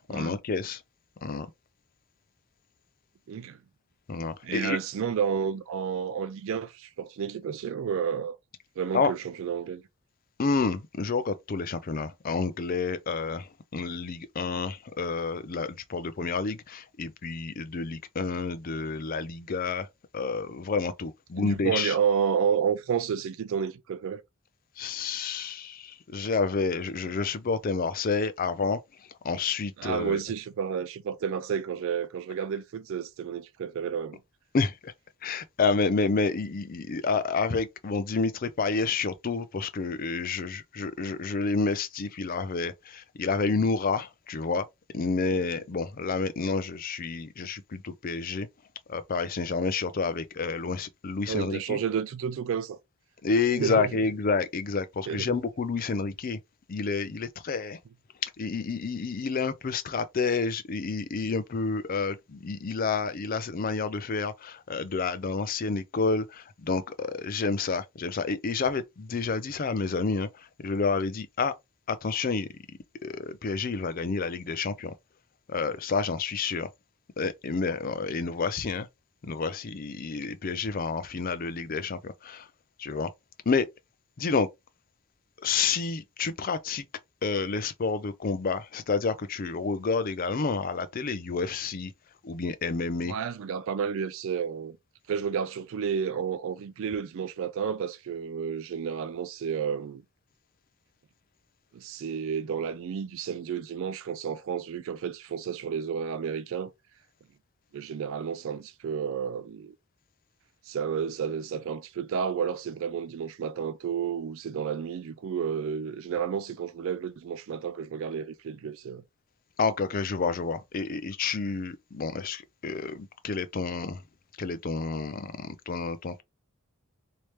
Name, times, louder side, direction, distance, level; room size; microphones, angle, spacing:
voice 1, 0.1-0.8 1.2-1.5 4.1-4.8 8.9-9.1 10.4-19.9 20.1-21.9 24.8-30.2 34.5-34.9 35.2-44.7 44.9-48.5 48.9-51.8 53.2-56.4 56.7-57.8 58.2-71.5 71.9-72.5 73.0-74.9 75.5-76.7 77.2-78.9 79.2-82.5 82.8-83.1 83.5-83.7 84.2-84.5 85.4-86.8 87.2-91.9 92.2-93.1 119.6-124.0 124.4-126.2, left 4 dB, 40° left, 0.4 m, -29 dB
voice 2, 3.3-3.6 4.4-8.4 8.8-9.8 21.4-24.2 29.8-34.2 51.3-52.8 53.6-53.9 55.1-55.3 93.1-94.8 95.1-100.0 101.7-106.7 107.7-109.7 110.6-119.0, right 7 dB, 60° right, 0.3 m, -31 dB
3.2 x 2.8 x 3.1 m
head